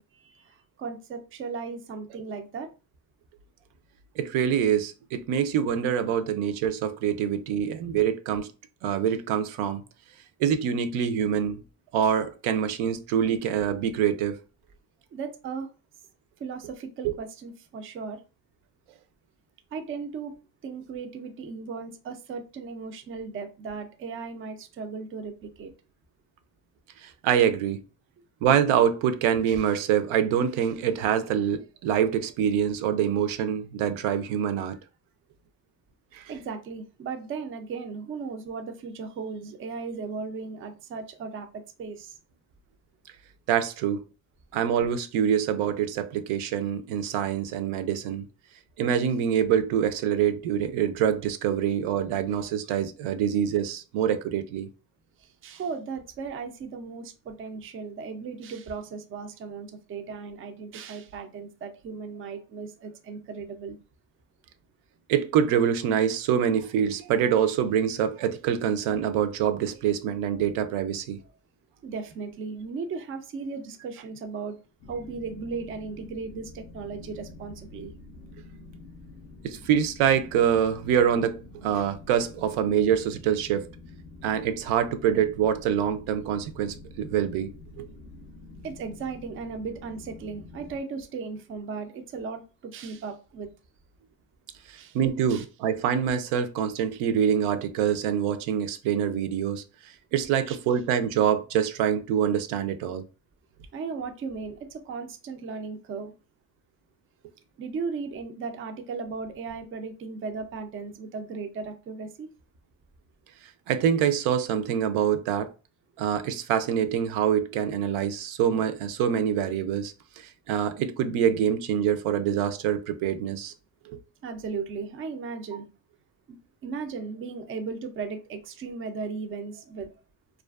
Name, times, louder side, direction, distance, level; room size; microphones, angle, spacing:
voice 1, 0.0-2.7 15.1-15.7 16.4-18.2 19.7-20.3 20.6-25.7 36.3-42.2 55.2-63.8 71.8-74.6 74.9-77.9 88.6-93.5 94.8-95.0 95.3-95.4 100.5-100.6 103.7-106.1 107.6-112.3 124.2-125.7 126.3-126.4 126.6-129.9, right 5 dB, 30° right, 0.3 m, -36 dB
voice 2, 4.2-8.5 8.8-9.8 10.4-11.6 11.9-14.4 17.0-17.2 27.0-27.8 28.4-34.8 36.1-36.3 43.5-44.0 44.5-48.3 48.8-54.7 65.1-71.2 79.4-83.7 84.2-87.5 87.8-87.9 94.7-103.0 113.7-115.5 116.0-123.5 123.9-124.0, right 9 dB, 75° right, 0.6 m, -25 dB
sound 1, 74.8-90.8, left 2 dB, 35° left, 0.5 m, -47 dB
2.4 x 2.4 x 2.3 m
cardioid pair, 110°, 50 cm